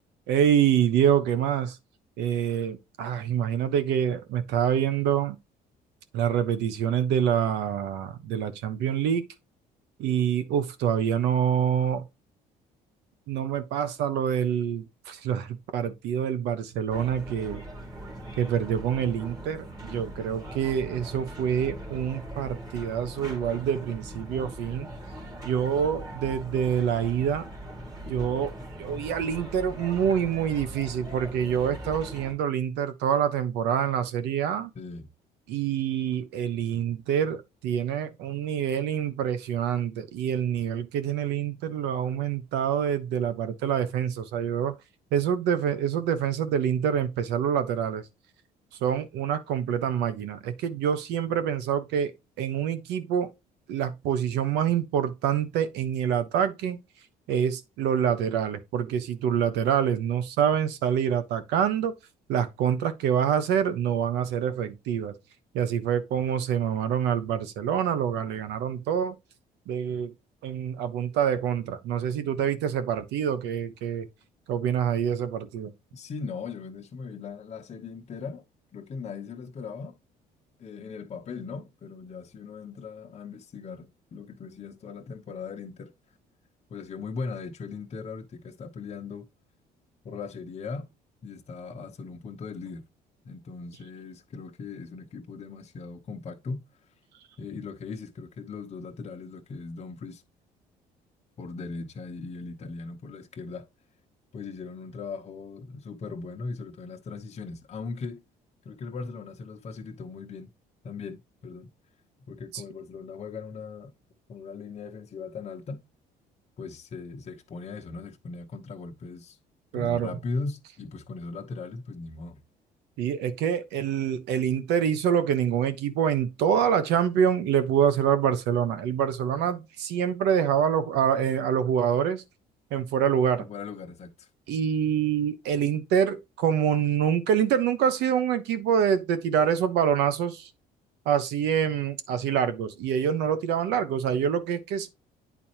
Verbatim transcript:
Hey, Diego, ¿qué más? Eh, ah, imagínate que me estaba viendo las repeticiones de la, de la Champions League y uf, todavía no, no me pasa lo del, lo del partido del Barcelona que, que perdió con el Inter. Yo creo que eso fue un partidazo igual de principio a fin. Yo desde la ida, yo, yo vi al Inter muy, muy difícil porque yo he estado siguiendo el Inter toda la temporada en la Serie A Mm. y el Inter tiene un nivel impresionante y el nivel que tiene el Inter lo ha aumentado desde la parte de la defensa. O sea, yo, esos, defe- esos defensas del Inter, en especial los laterales, son unas completas máquinas. Es que yo siempre he pensado que en un equipo la posición más importante en el ataque es los laterales, porque si tus laterales no saben salir atacando, las contras que vas a hacer no van a ser efectivas. Y así fue como se mamaron al Barcelona, lo, gan- le ganaron todo de, en, a punta de contra. No sé si tú te viste ese partido, ¿qué, qué, qué opinas ahí de ese partido? Sí, no, yo de hecho me vi la, la serie entera, creo que nadie se lo esperaba eh, en el papel, ¿no? Pero ya si uno entra a investigar lo que tú decías, toda la temporada del Inter, pues ha sido muy buena. De hecho, el Inter ahorita está peleando por la Serie A y está a solo un punto del líder. Entonces creo que es un equipo demasiado compacto. Eh, y lo que dices, creo que los dos laterales, lo que es Dumfries por derecha y el italiano por la izquierda, pues hicieron un trabajo súper bueno y sobre todo en las transiciones, aunque creo que el Barcelona se los facilitó muy bien también, perdón, porque como el Barcelona juega en una, con una línea defensiva tan alta, pues se, se expone a eso, ¿no? Se expone a contragolpes pues Claro. rápidos y pues con esos laterales pues ni modo. Y es que el, el Inter hizo lo que ningún equipo en toda la Champions le pudo hacer al Barcelona. El Barcelona siempre dejaba a los, a, eh, a los jugadores en fuera de lugar. Fuera de lugar, exacto. Y el Inter, como nunca, el Inter nunca ha sido un equipo de, de tirar esos balonazos así, en, así largos. Y ellos no lo tiraban largos. O sea, ellos lo que es que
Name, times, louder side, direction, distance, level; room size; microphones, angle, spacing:
voice 1, 0.3-1.8 2.2-5.3 6.1-9.2 10.0-12.0 13.3-17.6 18.4-24.9 25.4-27.5 28.1-34.7 35.5-44.7 45.1-48.0 48.8-52.1 52.4-53.3 53.7-56.8 57.3-61.9 62.3-65.1 65.5-69.1 69.7-70.1 70.4-74.1 74.5-75.7 119.7-120.1 123.0-132.2 132.7-133.4 134.5-140.5 141.0-144.9, right 8 dB, 85° right, 1.1 m, -26 dB
sound 1, 16.9-32.3, right 1 dB, 25° right, 2.4 m, -41 dB
voice 2, 34.7-35.1 75.9-78.4 78.7-80.0 80.6-85.9 86.7-89.3 90.0-90.9 91.2-92.9 93.2-96.6 97.4-100.2 101.4-103.7 104.3-108.2 108.6-110.5 110.8-111.7 112.3-113.9 114.3-115.8 116.6-119.4 119.7-122.4 133.4-134.3, left 4 dB, 40° left, 1.0 m, -38 dB
9.3 x 4.2 x 2.9 m
cardioid pair, 110°, 17 cm